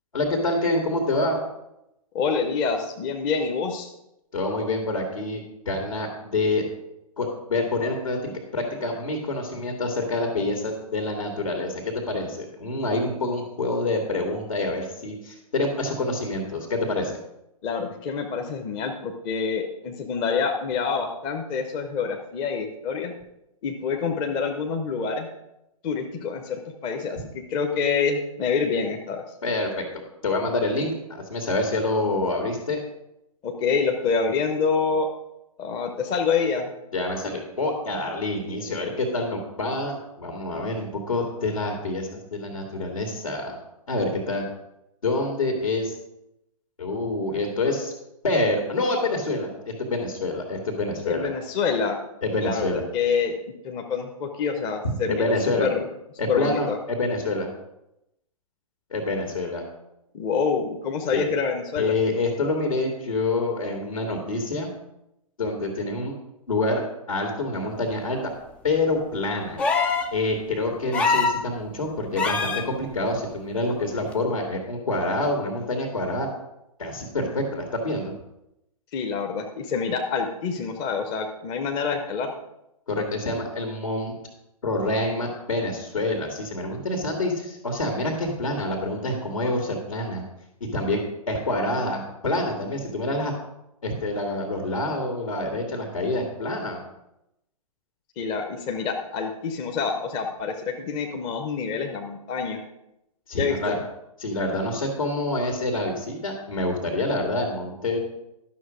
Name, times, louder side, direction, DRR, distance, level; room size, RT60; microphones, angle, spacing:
voice 1, 0.1-1.4 4.3-6.6 7.2-17.2 29.4-29.9 30.2-32.8 36.9-43.6 43.9-44.4 45.0-45.9 46.8-47.9 48.2-51.3 52.2-52.8 54.8-55.7 56.2-57.5 58.9-59.7 61.1-61.3 61.8-64.7 65.4-66.1 66.5-68.2 68.6-69.6 70.1-76.3 76.8-78.1 82.9-84.2 84.6-90.2 90.7-91.0 91.3-93.3 93.8-96.8 103.3-103.8 104.2-108.0, left 2 dB, 65° left, 1 dB, 2.1 m, -27 dB
voice 2, 2.1-3.9 17.6-23.1 23.6-25.3 25.8-29.2 33.4-35.1 35.6-36.7 38.8-38.9 51.0-52.0 52.4-53.3 53.6-55.8 56.2-56.8 60.1-61.9 78.9-82.3 98.2-102.6 103.3-103.8, left 5 dB, 25° left, 3 dB, 0.8 m, -27 dB
sound 1, 69.6-70.1 70.9-71.4 72.2-72.6 74.1-74.2, left 4 dB, 5° left, 0.3 m, -23 dB
11.5 x 6.4 x 5.0 m, 0.86 s
figure-of-eight pair, 120°, 19 cm